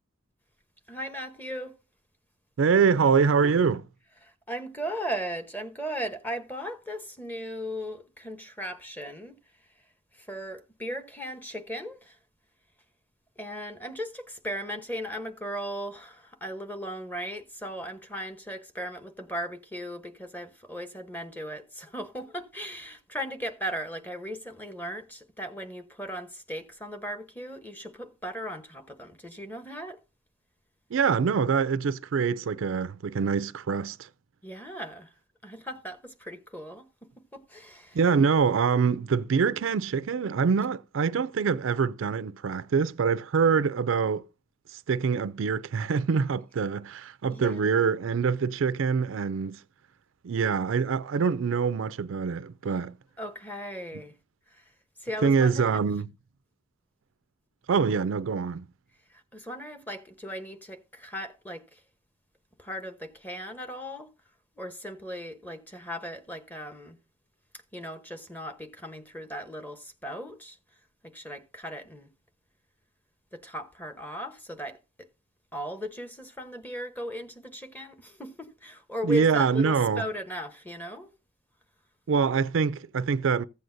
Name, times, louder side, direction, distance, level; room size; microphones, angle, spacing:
voice 1, 0.9-1.8 4.1-9.3 10.1-12.2 13.4-30.0 34.4-35.1 35.4-38.1 47.3-47.7 52.7-52.8 53.2-54.1 54.5-54.6 55.0-55.8 59.1-61.8 62.6-64.1 64.6-67.0 67.7-70.6 71.0-72.1 73.3-75.1 75.5-81.1, equal, 10° left, 0.9 m, -37 dB
voice 2, 2.6-3.9 30.9-34.1 37.9-44.2 44.7-49.6 50.2-53.0 55.2-56.1 57.7-58.7 79.0-80.0 82.1-83.4, right 6 dB, 70° right, 0.4 m, -25 dB
15.0 x 7.7 x 2.6 m
head